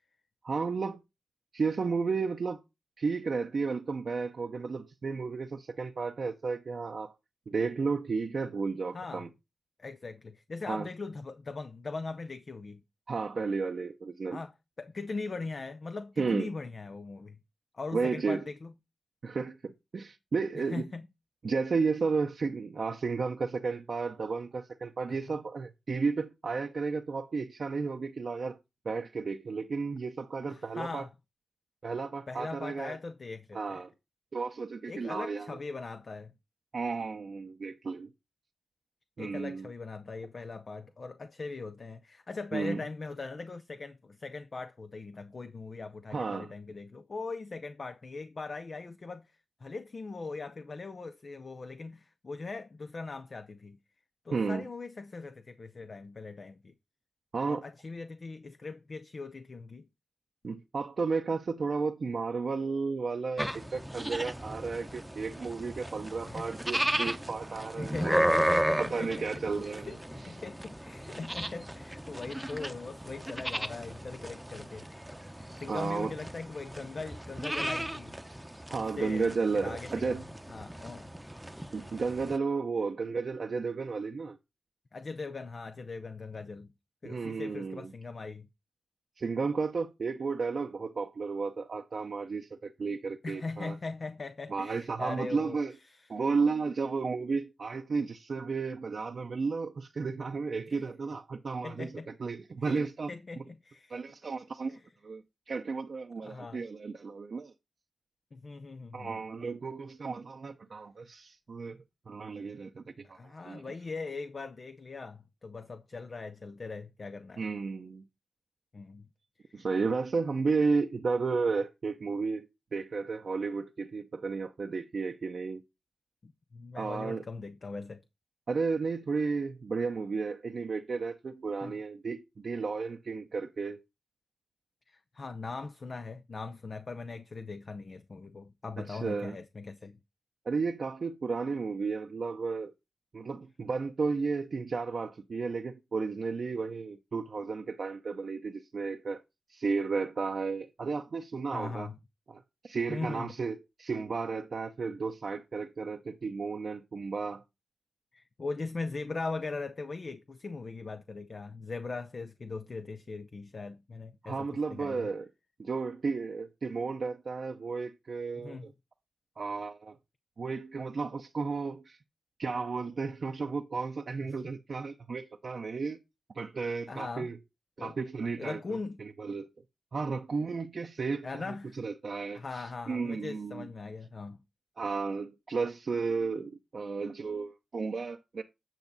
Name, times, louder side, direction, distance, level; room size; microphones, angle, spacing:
voice 1, 0.4-1.0 1.5-2.6 3.0-7.1 7.5-9.3 10.7-10.9 13.1-14.4 16.2-16.5 17.9-18.5 19.2-20.8 21.4-28.6 28.8-31.1 31.8-33.0 33.5-33.9 34.3-35.5 36.7-38.1 39.2-39.7 42.5-42.8 46.1-46.5 54.3-54.6 57.3-57.6 60.4-68.4 68.8-69.9 75.7-76.1 78.7-80.2 81.7-84.4 87.0-87.9 89.2-93.8 94.5-95.8 96.1-101.9 102.2-103.1 103.9-104.8 105.0-107.5 108.9-111.8 112.1-112.8 113.1-113.7 117.4-118.0 119.5-122.5 122.7-125.6 126.8-127.2 128.5-133.8 138.8-139.4 140.5-142.7 143.1-149.2 149.5-151.9 152.3-157.4 164.2-165.3 165.6-168.7 169.4-170.0 170.4-172.0 172.4-176.0 176.3-177.4 177.8-178.6 179.2-179.5 179.9-181.4 181.8-183.7 184.8-188.4, right 4 dB, 70° right, 0.6 m, -33 dB
voice 2, 8.9-9.3 9.8-12.8 14.3-17.4 17.7-18.7 20.6-21.1 25.1-25.2 30.5-31.1 32.3-33.8 34.9-36.3 39.2-49.3 49.6-53.8 54.2-56.7 57.4-59.9 66.3-66.5 67.6-69.3 69.8-70.0 70.3-78.2 79.0-80.2 80.5-81.1 84.9-86.7 87.0-88.5 93.2-95.6 95.9-96.0 100.7-100.8 101.6-102.1 102.6-104.0 104.7-104.8 106.2-106.6 108.3-109.2 113.0-117.4 118.7-119.1 119.5-119.7 126.2-128.0 131.6-131.7 134.9-140.0 151.5-152.0 152.9-153.3 158.1-165.1 168.4-168.7 174.4-174.5 176.9-177.3 177.8-178.0 178.4-179.0 181.2-181.8 182.3-184.4, left 3 dB, 60° left, 0.6 m, -40 dB
sheep on pasture, 63.4-82.4, right 1 dB, 10° right, 0.8 m, -35 dB
9.1 x 5.8 x 4.0 m
cardioid pair, 40°, 0 cm